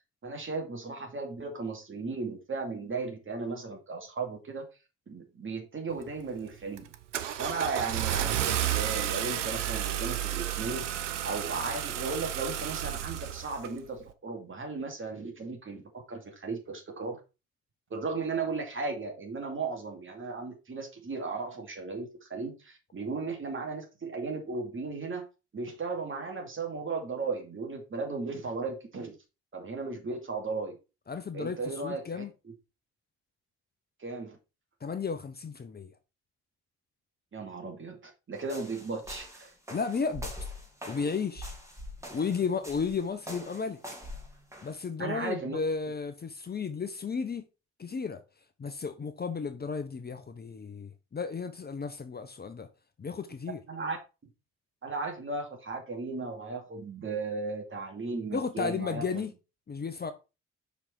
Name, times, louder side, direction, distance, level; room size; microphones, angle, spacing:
voice 1, 0.2-4.7 5.1-6.8 7.4-10.9 11.2-17.2 17.9-25.3 25.5-29.2 29.5-30.8 31.3-32.3 34.0-34.4 37.3-39.5 45.0-45.6 53.7-54.0 54.8-59.3, right 4 dB, 35° right, 2.4 m, -36 dB
Car / Engine starting, 6.0-6.3 6.8-13.7, right 11 dB, 85° right, 0.5 m, -32 dB
voice 2, 31.1-32.3 34.8-35.9 39.7-40.3 40.9-41.5 42.1-43.8 44.6-47.4 47.8-48.2 48.6-52.7 53.0-53.6 58.3-59.3 59.7-60.1, left 5 dB, 25° left, 0.9 m, -33 dB
sound 1, 38.4-44.8, left 1 dB, 10° right, 2.5 m, -43 dB
5.6 x 5.2 x 4.6 m
figure-of-eight pair, 45°, 35 cm